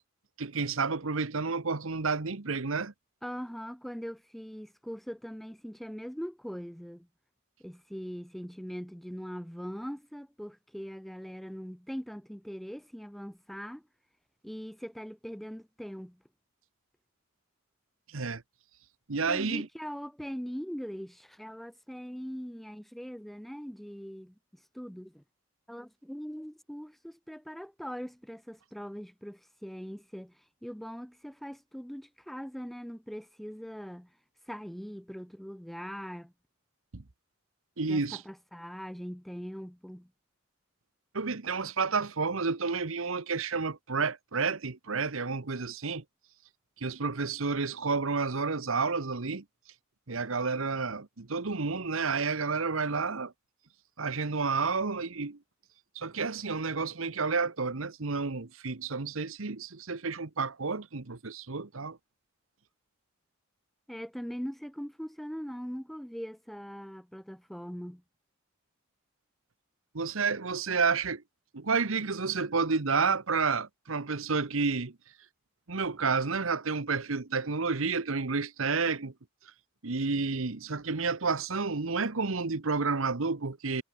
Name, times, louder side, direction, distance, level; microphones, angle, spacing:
voice 1, 0.4-2.9 18.1-18.4 19.1-19.7 36.9-37.0 37.8-38.2 41.1-46.0 46.8-49.4 50.1-53.3 54.0-55.4 55.9-62.0 69.9-71.2 71.5-75.0 75.7-79.1 79.8-83.8, right 4 dB, 80° right, 1.2 m, -30 dB
voice 2, 3.2-7.1 7.6-13.8 14.4-16.2 19.3-24.3 24.7-25.2 25.7-34.1 34.5-36.3 37.8-40.1 63.9-68.0, equal, ahead, 0.6 m, -41 dB
head